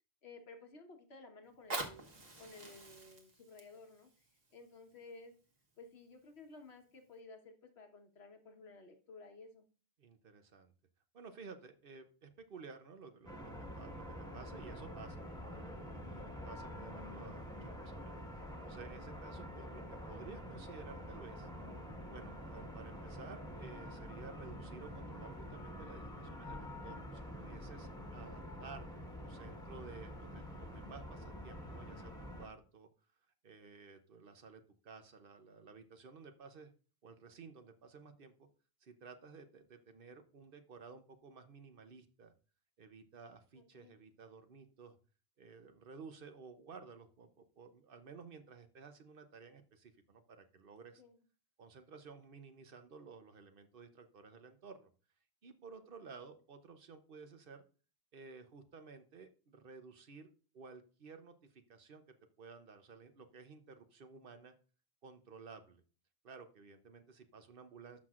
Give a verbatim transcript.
Eh, pero pues iba un poquito de la mano con el, con el subrayador, ¿no? Entonces, pues sí, yo creo que es lo más que he podido hacer pues para concentrarme, por ejemplo, en la lectura y eso. Interesante. Bueno, fíjate, eh, es peculiar, ¿no? Lo, que- lo, que lo que pa- lo que te pasa, y eso pasa, eh, pasa por lo menos a muchas personas. O sea, en ese caso, pues, lo que podrías considerar tal vez, bueno, pa- para empezar, eh, sería reducir o controlar justamente las distracciones del entorno. Si pudieses adaptar tu centro de donde, donde más pasas tiempo, ¿no? Ya sea tu cuarto, eh, tu- la sala de tu casa, la, la la habitación donde pases o el recinto donde pases más tiempo, si tratas de, de- de tener un decorado un poco más minimalista, evita Ok, afiches, evita adornitos, eh, reduce o guárdalos, po- po- po- al menos mientras estés haciendo una tarea en específico, ¿no? Para que logres sí, concentración minimizando lo- los elementos distractores del entorno. Y por otro lado, otra opción pudiese ser eh, justamente reducir cualquier notificación que te puedan dar, o sea, le- lo que es interrupción humana controlable. Claro que evidentemente si pasa una ambulancia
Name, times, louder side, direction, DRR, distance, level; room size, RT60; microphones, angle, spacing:
voice 1, 0.2-2.1 2.4-4.1 4.5-5.3 5.8-9.7 16.0-16.2 43.5-44.0 51.0-51.2 55.8-56.2, left 3 dB, 80° left, 4 dB, 1.5 m, -55 dB
Fire, 1.4-6.4 7.0-7.1, right 2 dB, 40° right, 1.3 m, -47 dB
voice 2, 10.0-10.7 11.1-18.1 18.6-21.5 22.1-32.1 32.4-32.9 33.4-36.7 37.0-38.5 38.8-42.3 42.8-45.0 45.4-51.0 51.6-54.9 55.4-57.6 58.1-62.0 62.4-64.5 65.0-65.8 66.2-68.0, right 5 dB, 60° right, 8 dB, 1.0 m, -54 dB
sound 1, 13.3-32.5, equal, 5° left, 1.3 m, -47 dB
13.5 x 6.0 x 2.5 m, 0.38 s
omnidirectional pair, 1.1 m